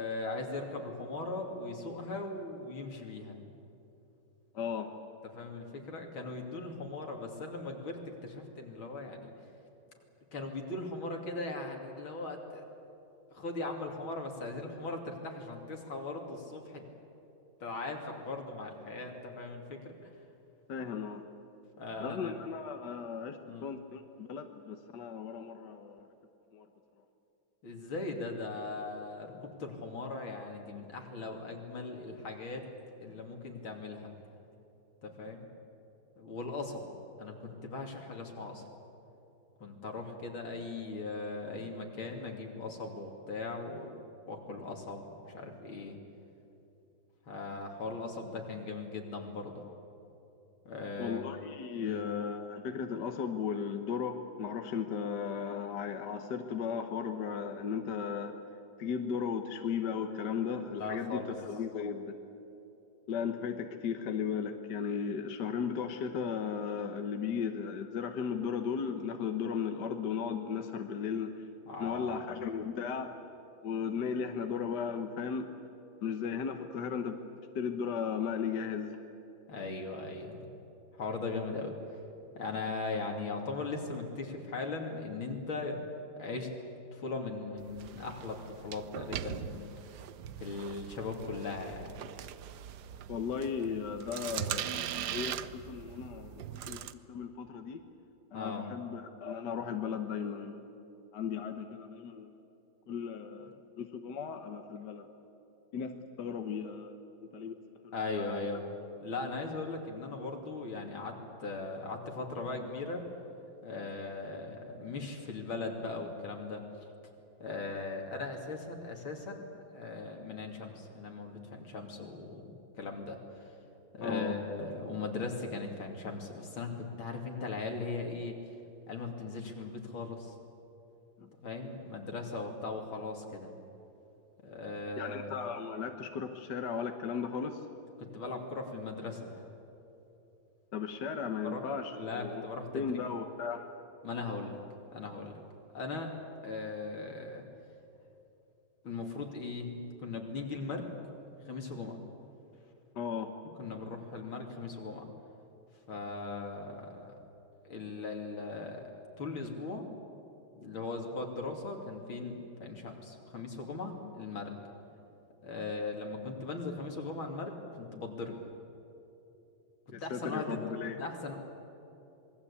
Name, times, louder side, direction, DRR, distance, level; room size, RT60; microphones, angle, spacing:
voice 1, 0.0-3.4 5.3-9.3 10.3-12.6 13.3-16.9 17.6-20.0 21.8-22.3 23.5-23.7 27.6-32.7 33.0-34.1 35.0-35.5 36.2-36.9 37.2-38.6 39.6-46.0 47.3-49.6 50.7-51.3 51.7-52.0 60.7-61.3 71.7-72.3 79.5-80.5 81.0-81.8 82.4-85.8 86.2-86.5 86.9-89.7 90.4-92.0 98.3-98.7 107.9-108.6 109.0-113.0 113.6-116.9 117.4-119.5 119.7-123.5 123.9-128.5 128.9-130.3 131.4-133.5 134.4-135.3 138.0-139.4 141.4-143.0 144.0-144.6 144.9-145.4 145.7-146.1 146.4-147.4 148.8-150.9 151.5-152.0 153.6-155.1 155.9-157.2 157.6-158.9 159.2-159.9 160.6-164.6 165.4-168.4 170.0-170.7 171.0-171.3, left 3 dB, 80° left, 2 dB, 3.6 m, -39 dB
voice 2, 4.5-4.9 20.7-21.3 22.0-26.1 26.5-26.7 51.0-58.4 58.8-62.2 63.1-71.5 71.8-73.1 73.6-75.5 76.0-77.2 77.6-79.0 93.1-97.8 98.3-100.7 101.1-102.3 102.9-105.1 105.7-107.5 107.8-108.3 124.0-124.4 131.2-131.3 135.0-137.6 140.7-142.4 142.7-143.6 153.0-153.3 169.9-171.0, left 6 dB, 60° left, 5 dB, 1.7 m, -36 dB
sound 1, 87.6-96.9, right 10 dB, 65° right, 1.2 m, -41 dB
27.0 x 20.5 x 8.5 m, 2.9 s
omnidirectional pair, 2.2 m